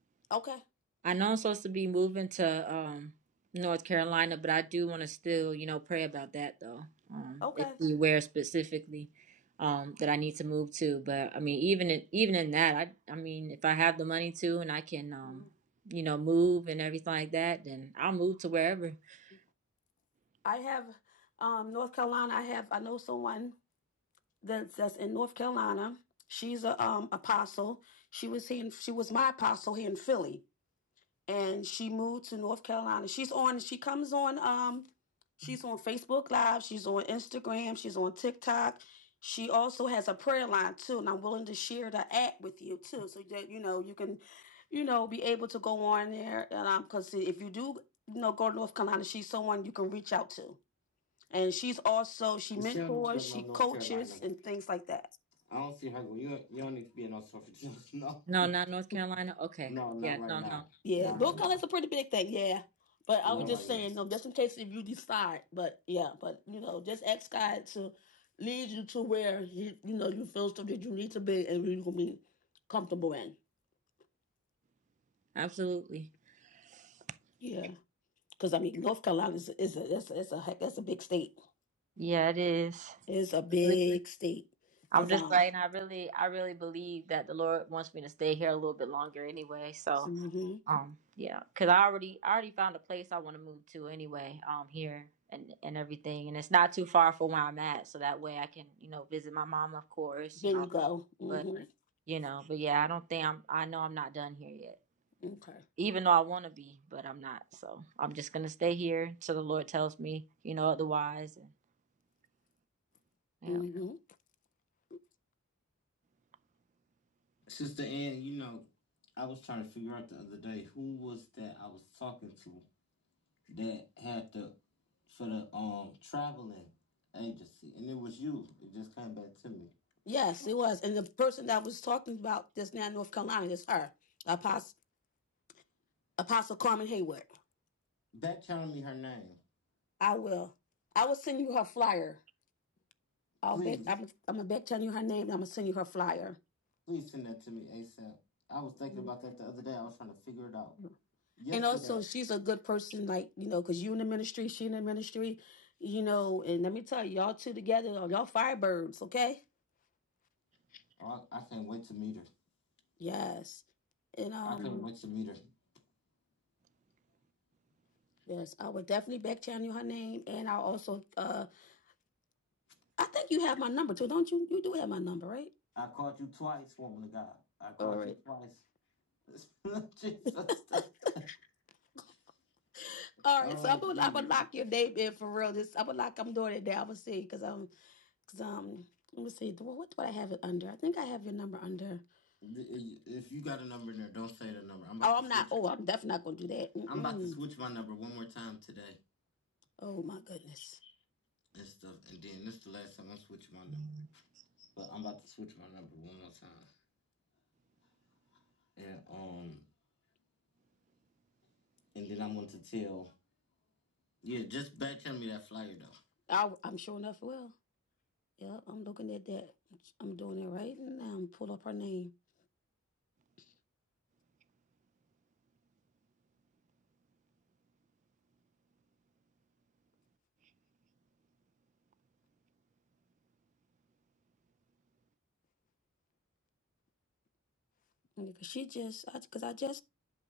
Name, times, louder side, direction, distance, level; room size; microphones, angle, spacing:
voice 1, 0.3-0.6 7.4-7.8 15.2-15.5 20.4-21.0 21.4-23.5 24.4-26.0 26.3-27.8 28.1-30.4 31.3-34.8 35.4-47.8 48.1-50.5 51.3-55.0 60.8-62.7 63.1-67.9 68.4-72.2 72.7-73.3 77.4-77.8 78.4-81.5 83.1-84.4 85.0-85.4 90.1-90.6 100.4-101.7 105.2-105.6 113.5-114.0 114.9-115.0 130.1-133.9 134.3-134.7 136.2-137.2 140.0-140.5 141.0-142.2 143.4-146.4 148.9-149.1 150.8-150.9 151.5-159.4 163.0-163.6 164.2-164.8 168.3-171.7 173.0-175.5 177.8-178.1 180.7-180.8 182.7-187.7 188.3-188.8 189.1-192.0 195.0-197.3 199.8-200.8 216.3-217.5 218.4-219.5 220.0-222.1 238.2-239.8, left 5 dB, 40° left, 0.4 m, -34 dB
voice 2, 1.0-3.1 3.5-9.1 9.6-15.5 15.9-19.2 35.4-35.6 58.3-59.7 60.0-60.6 61.0-61.1 63.4-63.5 75.4-76.1 76.7-76.8 82.0-83.0 83.6-83.8 84.9-90.1 90.7-95.1 95.3-100.7 101.3-101.4 102.1-104.8 105.8-111.5 113.4-113.6 203.7-204.1, right 6 dB, 35° right, 0.4 m, -32 dB
voice 3, 52.6-54.2 55.5-58.5 59.7-61.6 63.2-63.8 117.5-118.6 119.2-122.6 123.5-124.5 125.1-126.7 127.1-129.7 130.4-130.5 138.1-139.4 143.5-143.8 146.9-148.2 148.5-150.7 151.4-152.0 161.0-162.3 164.4-165.5 175.8-178.6 179.3-180.8 183.4-184.3 192.4-195.1 195.3-195.4 196.9-199.0 200.8-200.9 201.5-203.9 204.6-206.7 208.8-209.6 211.9-213.1 214.2-216.0, left 3 dB, 60° left, 1.4 m, -42 dB
8.2 x 6.0 x 3.6 m
head